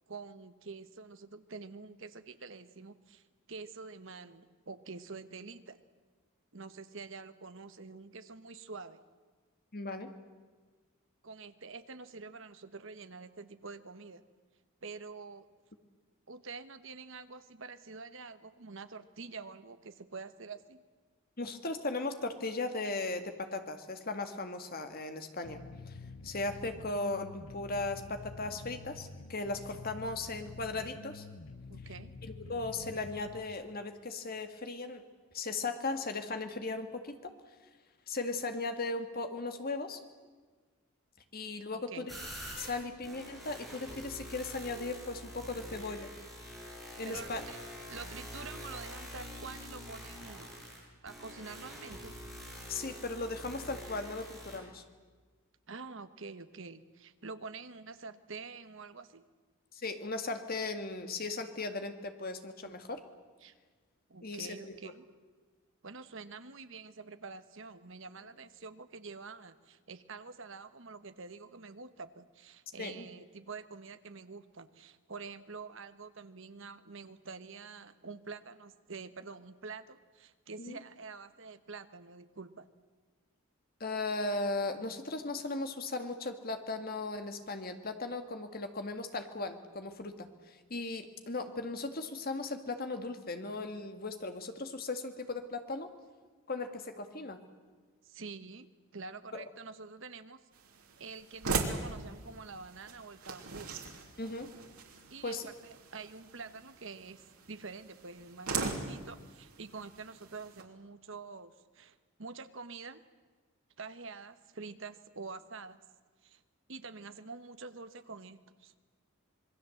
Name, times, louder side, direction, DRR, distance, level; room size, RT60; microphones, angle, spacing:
voice 1, 0.1-5.8 6.5-9.0 11.2-14.2 14.8-15.5 16.3-20.8 31.7-32.1 41.7-42.1 47.0-47.6 47.9-50.6 51.0-52.2 55.7-59.3 63.4-63.5 64.1-65.0 65.8-82.7 98.0-100.5 101.0-103.8 105.1-105.5 105.9-113.0 113.8-115.8 116.2-116.4 116.7-118.7, right 4 dB, 60° right, 11 dB, 1.2 m, -47 dB
voice 2, 9.7-10.1 21.4-25.6 25.9-26.0 26.2-31.2 32.2-35.0 35.3-37.3 38.1-40.0 41.3-42.1 42.6-46.1 47.0-47.4 52.7-54.8 59.7-63.0 64.2-64.5 72.8-73.1 80.6-80.8 83.8-95.9 96.5-97.4 99.3-99.4 104.2-104.5 105.2-105.5, left 3 dB, 45° left, 7 dB, 1.9 m, -37 dB
sound 1, 25.4-33.4, left 3 dB, 75° left, 1.1 m, -48 dB
sound 2, 42.1-54.6, equal, ahead, 6.2 m, -46 dB
Clothes dropped (Hoodie Leather Jacket Large Coat), 100.5-110.6, right 4 dB, 90° right, 3.2 m, -40 dB
26.5 x 21.5 x 7.8 m, 1.4 s
head